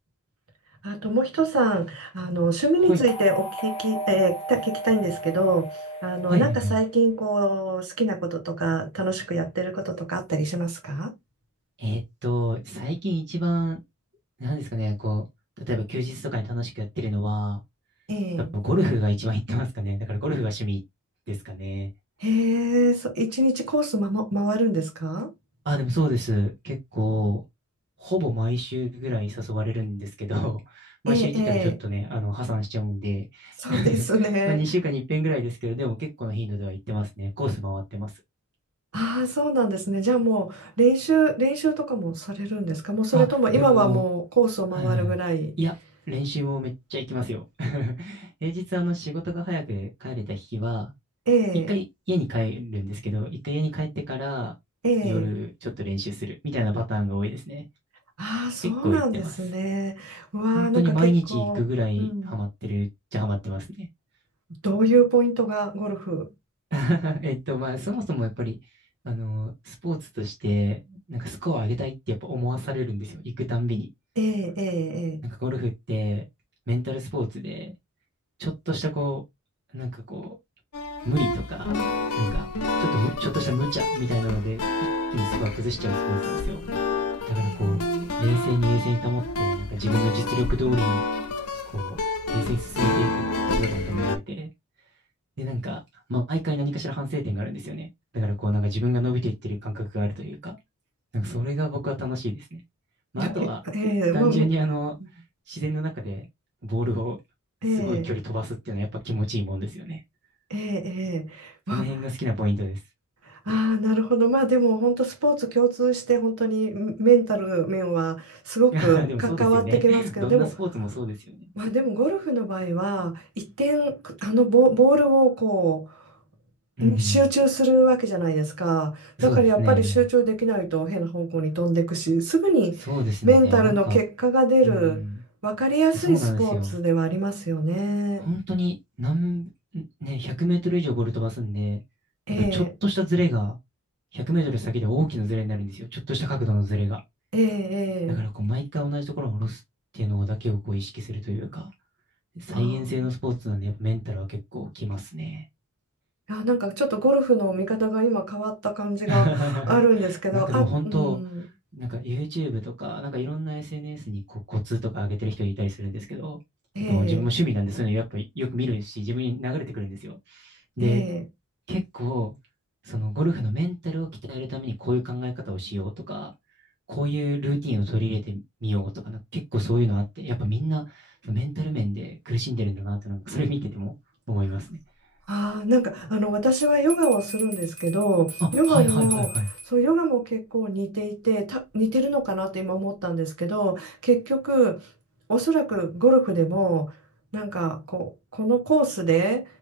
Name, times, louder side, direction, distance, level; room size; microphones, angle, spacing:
voice 1, 0.8-5.7 6.0-11.1 18.1-18.5 22.2-25.3 31.1-31.7 33.6-34.6 38.9-45.5 51.3-51.7 54.8-55.3 58.2-60.8 61.3-61.6 62.0-62.3 64.6-66.3 74.2-75.2 87.4-88.1 103.2-103.4 103.7-104.5 107.6-108.1 110.5-111.9 113.5-119.0 119.4-120.5 121.6-125.9 126.8-132.9 133.2-135.0 135.4-138.3 142.3-142.7 147.3-148.2 152.5-153.1 156.3-159.3 159.7-161.4 166.7-167.3 170.8-171.2 185.3-189.3 189.7-194.9 195.3-196.9 197.3-199.4, right 2 dB, 70° right, 1.2 m, -23 dB
sound 1, 3.1-7.3, right 2 dB, 25° left, 0.5 m, -35 dB
voice 2, 6.3-6.7 11.8-13.8 14.4-15.2 15.7-17.6 18.5-20.8 21.3-21.9 25.6-27.4 28.0-38.1 43.1-43.3 43.5-44.0 44.7-45.1 45.6-45.7 46.1-50.9 51.7-54.5 55.0-57.6 58.6-59.5 60.5-63.9 66.7-68.6 69.0-73.2 73.5-73.9 75.2-76.2 76.7-77.7 78.4-79.2 79.7-80.4 81.0-81.8 82.2-82.5 82.8-84.6 85.1-86.6 87.3-87.8 88.2-91.0 91.6-92.0 92.3-93.2 93.5-94.5 95.4-95.8 96.1-97.9 98.1-100.6 101.1-102.6 103.1-103.6 104.1-104.9 105.5-106.3 106.6-107.2 107.7-110.0 111.7-112.8 118.7-121.4 126.8-127.2 129.2-129.9 132.9-134.0 134.6-135.0 135.9-136.7 138.2-139.5 139.7-141.8 142.5-143.6 144.1-147.0 148.1-149.6 149.9-151.7 152.3-155.4 159.1-161.5 161.7-166.4 166.9-171.0 171.7-172.3 172.8-176.3 176.9-183.9 184.3-184.8 188.4-189.5, equal, 50° right, 1.0 m, -27 dB
sound 2, 80.7-94.2, left 3 dB, 90° left, 0.7 m, -28 dB
Bell, 186.6-189.7, right 4 dB, 20° right, 1.7 m, -34 dB
3.2 x 2.8 x 3.2 m
head